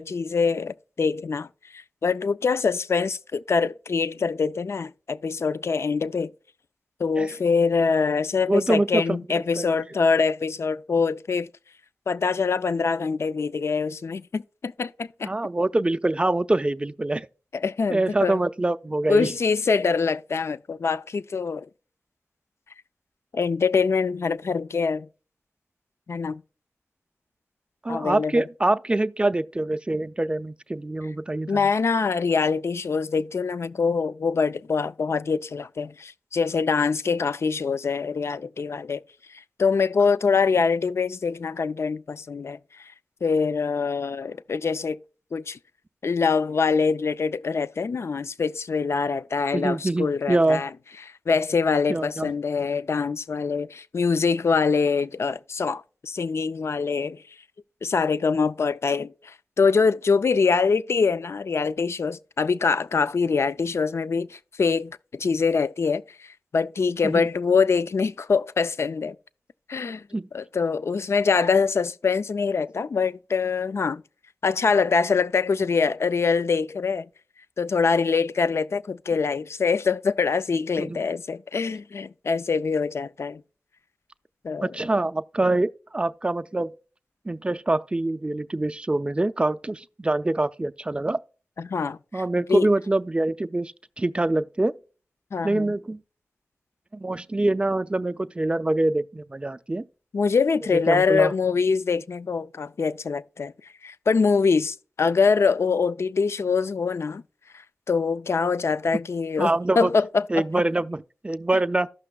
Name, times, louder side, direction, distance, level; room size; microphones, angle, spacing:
voice 1, 0.0-1.5 1.7-6.3 7.0-11.5 12.1-15.3 17.5-18.4 19.1-21.7 23.3-25.1 26.1-26.4 27.9-28.4 31.5-39.0 39.3-42.9 43.2-45.0 45.3-45.6 46.0-50.7 51.0-57.2 57.8-69.2 69.7-70.1 70.3-74.0 74.4-77.1 77.6-83.4 84.4-84.7 91.6-92.2 92.5-92.7 95.3-95.7 100.1-107.2 107.9-110.4, left 5 dB, 65° left, 0.3 m, -24 dB
voice 2, 8.5-9.2 9.6-9.7 15.3-17.3 17.9-19.3 27.8-31.7 49.5-50.6 51.9-52.3 67.0-67.3 70.1-70.3 80.8-81.0 84.6-86.7 87.3-91.2 92.1-94.7 95.4-96.0 96.9-99.8 100.7-101.3 109.4-109.9 110.3-111.9, right 2 dB, 20° right, 0.4 m, -25 dB
14.5 x 5.9 x 2.3 m
cardioid pair, 55°, 5 cm